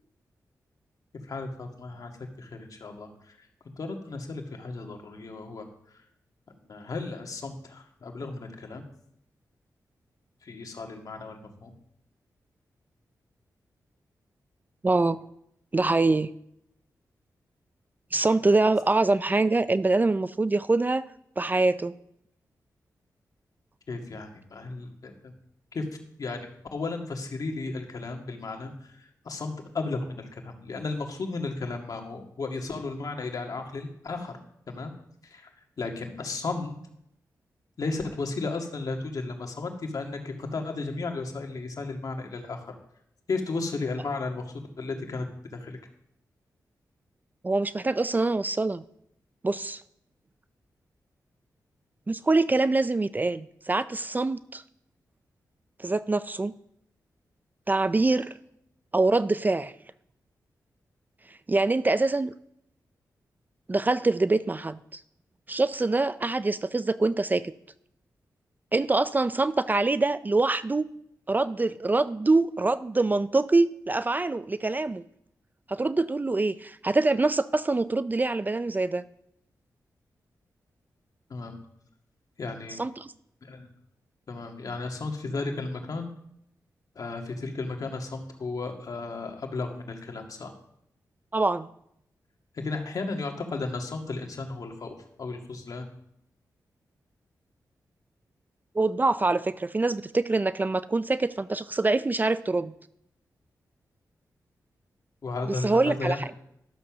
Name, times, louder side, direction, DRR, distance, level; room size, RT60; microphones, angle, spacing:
voice 1, 1.3-3.5 3.8-6.0 6.7-8.8 10.4-11.7 23.9-25.3 25.7-25.9 26.2-34.3 34.7-34.9 35.2-35.5 35.8-36.7 37.8-42.7 43.3-45.8 81.3-81.6 82.4-82.8 83.4-83.7 84.3-86.1 87.0-90.5 92.5-95.9 105.2-106.2, left 3 dB, 60° left, 3 dB, 2.0 m, -34 dB
voice 2, 14.8-15.2 15.7-16.3 18.1-21.1 21.4-21.9 47.4-48.8 49.4-49.8 52.1-54.6 55.8-56.6 57.7-58.4 58.9-59.7 61.3-62.3 63.7-65.0 65.5-67.5 68.7-70.8 71.3-75.0 75.7-79.0 82.8-83.1 91.3-91.7 98.7-102.7 105.6-106.3, right 3 dB, 25° right, 15 dB, 0.4 m, -24 dB
12.5 x 6.9 x 6.1 m, 0.74 s
cardioid pair, 75°, 7 cm